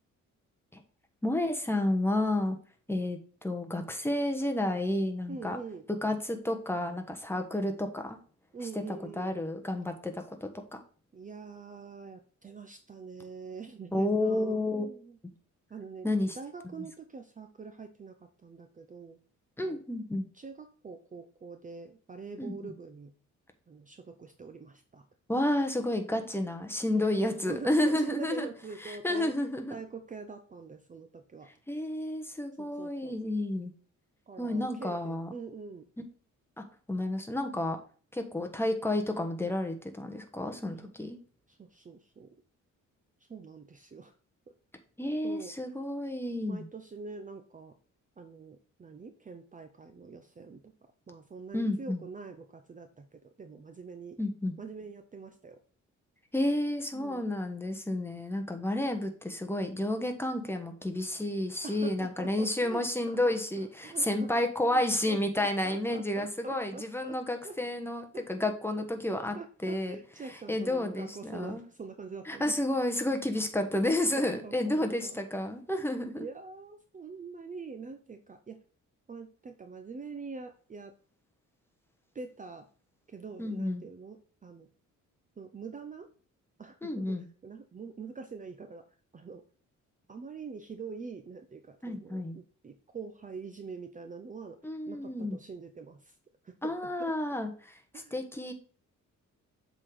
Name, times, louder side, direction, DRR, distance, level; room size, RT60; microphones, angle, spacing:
voice 1, 1.2-2.6 2.9-5.6 6.0-8.2 8.9-10.8 13.9-14.8 15.2-15.3 16.0-16.4 16.6-16.9 19.6-20.3 22.4-22.5 25.3-28.5 28.8-29.8 31.7-33.7 34.4-35.3 36.6-37.8 38.1-41.2 45.0-46.6 51.5-52.0 54.2-54.5 56.3-69.4 69.6-70.0 70.5-71.6 72.2-76.3 83.4-83.8 86.8-87.3 91.8-92.4 94.6-95.4 96.6-97.8 98.1-98.5, left 1 dB, 10° left, 5 dB, 1.1 m, -31 dB
voice 2, 5.3-5.9 8.5-9.3 11.1-15.2 15.7-16.1 16.3-19.2 19.6-19.8 20.3-23.2 23.7-25.1 26.9-29.4 29.7-31.5 32.6-33.1 34.3-35.8 40.7-40.9 41.5-42.3 43.3-44.1 45.2-45.5 46.5-47.7 48.2-50.7 51.1-54.2 54.6-55.6 56.9-57.3 61.6-63.4 63.8-67.6 68.1-68.9 69.4-72.6 74.3-75.2 76.2-78.6 79.1-80.9 82.1-82.7 83.1-84.7 85.4-86.1 86.6-88.9 89.1-89.4 90.1-94.6 94.9-96.2 96.4-97.1 97.9-98.1, right 4 dB, 25° right, 7 dB, 0.6 m, -44 dB
7.4 x 3.9 x 4.9 m, 0.41 s
cardioid pair, 115°, 30 cm